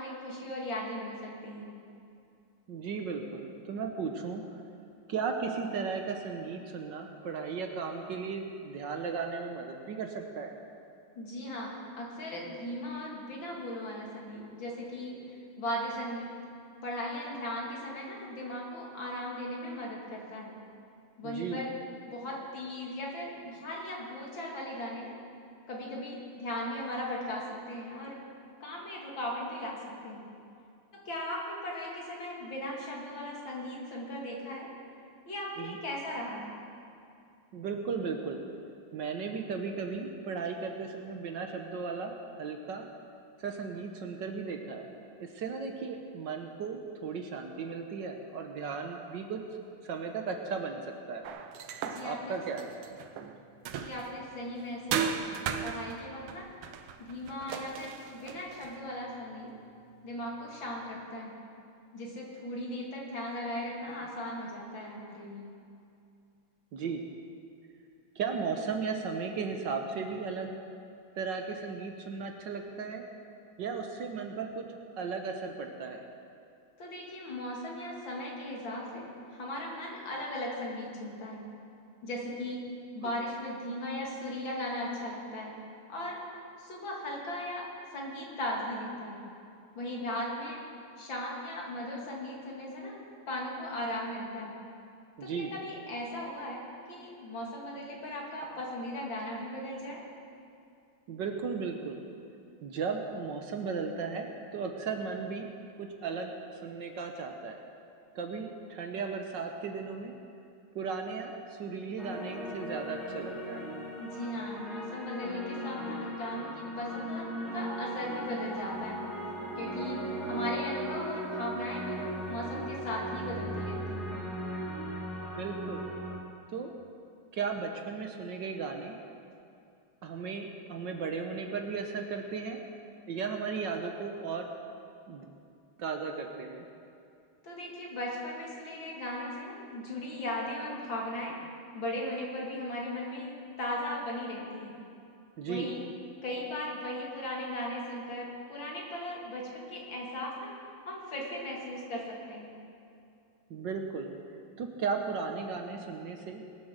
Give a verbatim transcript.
नई खुशी और यादें मिल सकती हैं। जी, बिल्कुल। तो मैं पूछूँ, क्या किसी तरह का संगीत सुनना पढ़ाई या काम के लिए ध्यान लगाने में मदद भी कर सकता है? जी हाँ, अक्सर धीमा और बिना बोलों वाला संगीत, जैसे कि वाद्य संगीत, पढ़ाई या ध्यान के समय ना दिमाग को आराम देने में मदद करता है। वहीं जी, पर बहुत तेज या फिर भारी या बोलचाल वाले गाने कभी-कभी ध्यान भी हमारा भटका सकते हैं और काम में रुकावट भी ला सकते हैं। तो क्या आपने पढ़ाई के समय बिना शब्दों वाला संगीत सुनकर देखा है? ये आपके लिए कैसा रहा है? बिल्कुल, बिल्कुल। मैंने भी कभी-कभी पढ़ाई करते समय बिना शब्दों वाला हल्का-सा संगीत सुनकर भी देखा है। इससे ना देखिए मन को थोड़ी शांति मिलती है और ध्यान भी कुछ समय तक अच्छा बन सकता है। जी, आपका आपने क्या है? जी, आपने सही महसूस किया। पढ़ाई के वक़्त ना धीमा या फिर बिना शब्दों वाला संगीत दिमाग को शांत रखता है, जिससे थोड़ी देर तक ध्यान लगाए रखना आसान हो जाता है हमारे लिए। जी, क्या मौसम या समय के हिसाब से भी अलग तरह के संगीत सुनना अच्छा लगता है या उससे मन पर कुछ अलग असर पड़ता है? तो देखिए, मौसम या समय के हिसाब से हमारा मन अलग-अलग संगीत चुनता है। जैसे कि बारिश में धीमा या सुरीला गाना अच्छा लगता है और सुबह हल्का या संगीत ताजगी देता है। वहीं रात में शांत या मधुर संगीत सुनने से ना कानों को आराम मिलता है। तो क्या जी, कभी ऐसा हुआ है कि मौसम बदलने पर आपका पसंदीदा गाना भी बदल जाए? बिल्कुल, बिल्कुल। जब मौसम बदलता है, तो अक्सर मन भी कुछ अलग सुनने का चाहता है। कभी ठंड या बरसात के दिनों में पुराने या सुरीले गाने से ज़्यादा अच्छे लगते हैं। जी हाँ, मौसम बदलने के साथ ना गानों की पसंद और उनका असर भी बदल जाता है, क्योंकि हमारे अनुभव और भावनाएं भी ना मौसम के साथ ही बदलती रहती हैं। बिल्कुल, तो क्या बचपन में सुने गए गाने हमें हमें बड़े होने पर भी असर करते हैं या हमारी यादों को और द ताज़ा करते हैं? तो देखिए, बचपन में सुने गए गानों से ना जुड़ी यादें और भावनाएं बड़े होने पर भी हमारे मन में ताजा बनी रहती हैं। जी, वहीं कई बार वही पुराने गाने सुनकर पुराने पल और बचपन के एहसास ना हम फिर से महसूस कर सकते हैं। बिल्कुल। तो क्या पुराने गाने सुनने से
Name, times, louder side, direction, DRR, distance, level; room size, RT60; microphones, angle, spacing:
voice 1, 0.0-1.7 11.2-16.3 16.8-20.6 21.2-21.7 22.1-25.1 25.7-28.2 28.6-29.8 30.0-30.2 31.1-34.7 35.3-36.6 51.8-52.4 53.7-55.4 55.6-56.5 57.0-59.5 60.0-61.3 61.9-65.5 76.8-81.4 82.0-82.6 82.9-85.6 85.9-86.2 86.6-87.7 87.9-89.2 89.7-90.6 91.0-93.0 93.3-94.6 95.2-100.0 114.0-119.0 119.6-124.2 137.4-143.3 143.6-144.8 145.5-145.8 146.2-150.5 150.9-152.5, left 1 dB, 60° left, -2 dB, 3.1 m, -37 dB
voice 2, 2.7-4.4 5.1-10.5 21.2-21.6 35.6-35.8 37.5-38.4 38.9-42.9 43.4-44.9 45.2-49.4 49.8-51.2 52.0-53.3 66.7-67.0 68.1-70.5 71.1-73.1 73.6-74.7 75.0-76.0 83.0-83.1 95.2-95.5 101.1-102.0 102.6-105.5 105.8-107.6 108.1-110.1 110.7-113.7 125.4-125.9 126.5-126.7 127.3-129.0 130.0-132.6 133.1-134.5 135.1-135.3 135.8-136.6 145.4-145.7 153.5-154.1 154.6-156.4, right 5 dB, 60° right, 4 dB, 1.5 m, -36 dB
sound 1, 51.2-54.3 54.9-58.8, right 7 dB, 80° right, 1.7 m, -37 dB
sound 2, 112.0-126.2, equal, ahead, 2.3 m, -37 dB
21.5 x 7.7 x 6.6 m, 2.5 s
omnidirectional pair, 2.4 m